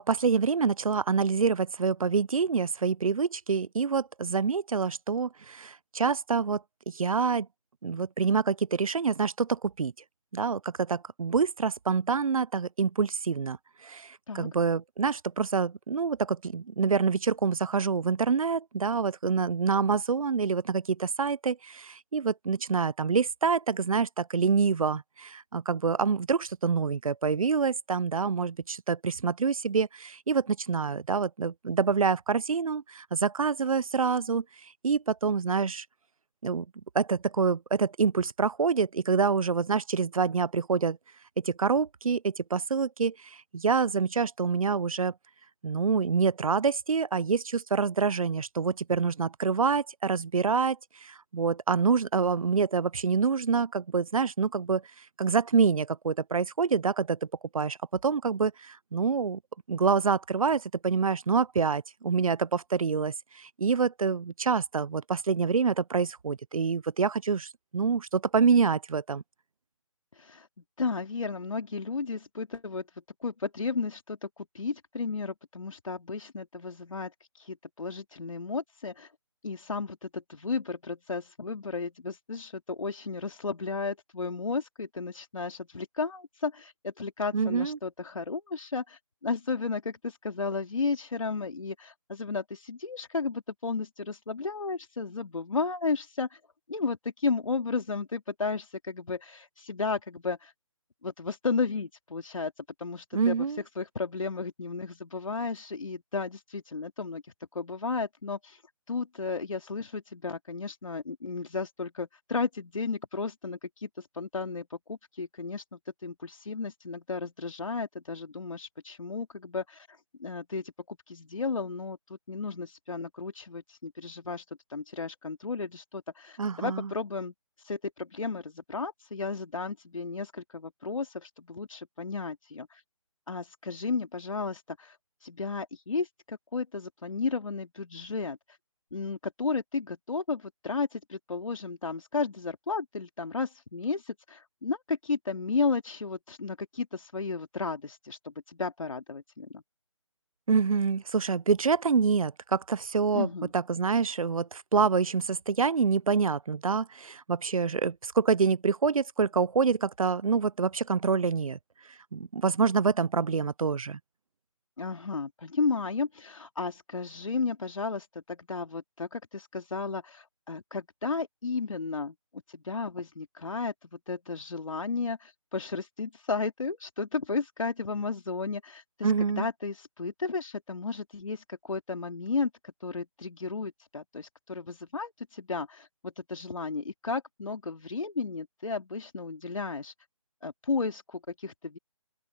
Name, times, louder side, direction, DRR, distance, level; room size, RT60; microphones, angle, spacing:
voice 1, 0.0-7.5 7.8-9.9 10.3-13.6 13.8-34.4 34.8-35.8 36.4-36.6 36.9-41.0 41.4-45.1 45.6-54.8 55.2-57.2 57.5-57.8 58.0-59.4 59.7-69.2 87.3-87.8 103.1-103.6 126.4-126.9 150.5-153.3 153.5-161.6 162.1-164.0 179.0-179.5, right 5 dB, 75° right, 0.6 m, -26 dB
voice 2, 70.1-70.5 70.8-72.8 73.2-79.1 79.4-96.4 96.7-100.5 101.0-103.5 103.8-107.2 107.5-108.6 108.9-119.9 120.2-124.4 124.7-127.3 127.6-132.8 133.3-138.4 138.9-149.6 153.1-153.5 164.8-189.9 190.4-191.8, left 4 dB, 65° left, 2.9 m, -33 dB
open air
figure-of-eight pair, 170°, 18 cm